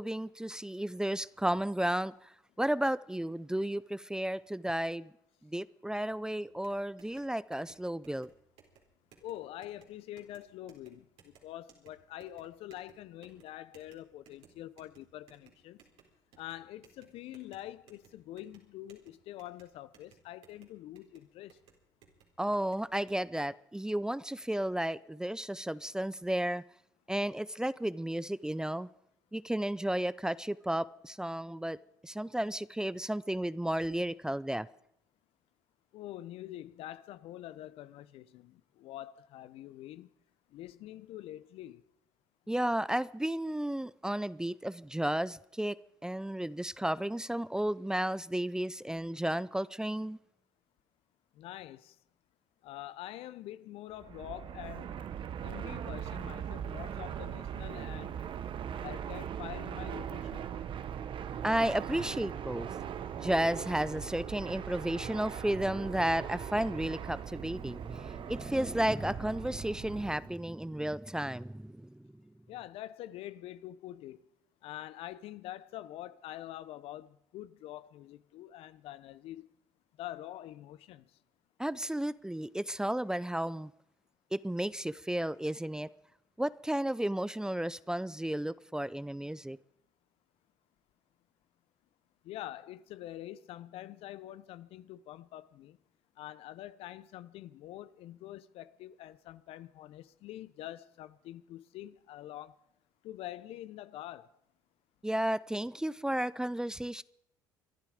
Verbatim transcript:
Moving to see if there's common ground. What about you? Do you prefer to dive deep right away or do you like a slow build? Oh, I appreciate a slow build because, but I also like a knowing that there's a potential for deeper connections, and it's a feel like it's going to stay on the surface. I tend to lose interest. Oh, I get that. You want to feel like there's a substance there, and it's like with music, you know. You can enjoy a catchy pop song, but sometimes you crave something with more lyrical depth. Oh, music, that's a whole other conversation. What have you been listening to lately? Yeah, I've been on a bit of jazz kick and rediscovering some old Miles Davis and John Coltrane. Nice. Uh, I am a bit more of rock and indie person myself, lots of the national and I can find my emotion. I appreciate both. Jazz has a certain improvisational freedom that I find really captivating. It feels like a conversation happening in real time. Yeah, that's a great way to put it. And I think that's a, what I love about good rock music too, and the energy, the raw emotions. Absolutely. It's all about how it makes you feel, isn't it? What kind of emotional response do you look for in a music? Yeah, it's a very. Sometimes I want something to pump up me, and other times something more introspective, and sometimes honestly just something to sing along to badly in the car. Yeah, thank you for our conversation.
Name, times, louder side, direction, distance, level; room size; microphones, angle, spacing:
voice 1, 0.0-2.1 2.6-5.1 5.4-8.3 22.4-26.6 27.1-28.9 29.3-31.8 32.0-34.7 42.5-45.8 46.0-50.2 61.4-62.7 63.2-72.0 81.6-83.7 84.3-85.9 86.4-89.6 105.0-107.0, right 1 dB, 5° right, 0.5 m, -33 dB
sound 1, 6.5-23.2, right 6 dB, 70° right, 4.0 m, -63 dB
voice 2, 9.2-15.8 16.4-21.6 35.9-40.1 40.5-41.8 51.3-52.0 52.6-55.1 55.4-58.2 58.8-60.5 72.5-74.2 74.6-79.5 80.0-81.1 92.2-95.8 96.2-102.6 103.0-104.3, left 13 dB, 65° left, 0.7 m, -45 dB
Fixed-wing aircraft airplane, 53.9-70.3, right 9 dB, 50° right, 1.0 m, -40 dB
25.0 x 11.5 x 5.1 m
hypercardioid pair, 65°, 11 cm